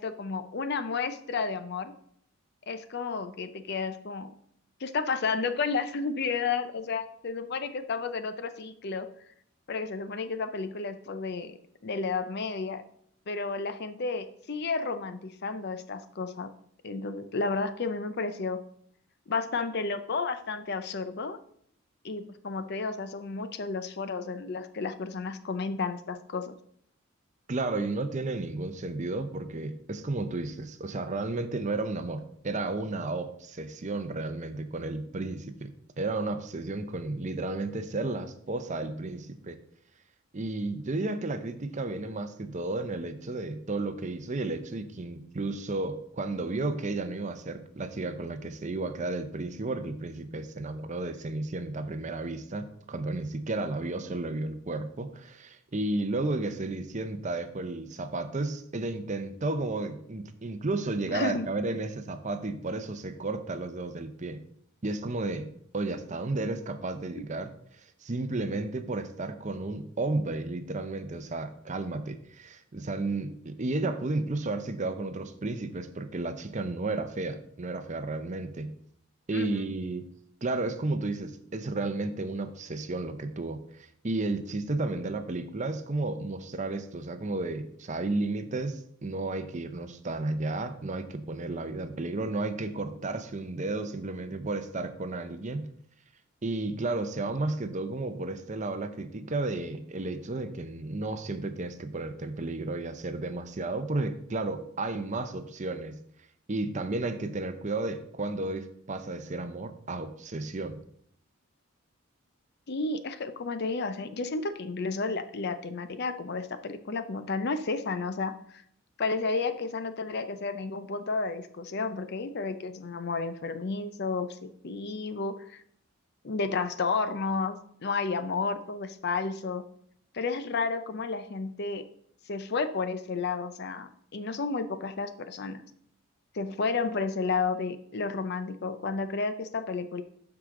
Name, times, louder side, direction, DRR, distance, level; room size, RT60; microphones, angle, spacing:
voice 1, 0.0-1.9 2.7-4.3 4.8-9.1 9.7-11.6 11.8-12.8 13.3-16.5 16.8-18.6 19.3-21.4 22.0-26.5 61.1-61.5 79.3-79.7 112.7-118.6 119.0-125.6 126.2-129.6 130.1-131.8 132.3-135.6 136.3-140.0, left 4 dB, 50° left, 11 dB, 0.6 m, -32 dB
voice 2, 27.5-39.6 40.3-64.4 64.8-78.8 79.3-80.0 80.4-95.7 96.4-106.0 106.5-110.8, right 2 dB, 35° right, 10 dB, 0.6 m, -33 dB
12.0 x 4.8 x 3.7 m, 0.67 s
head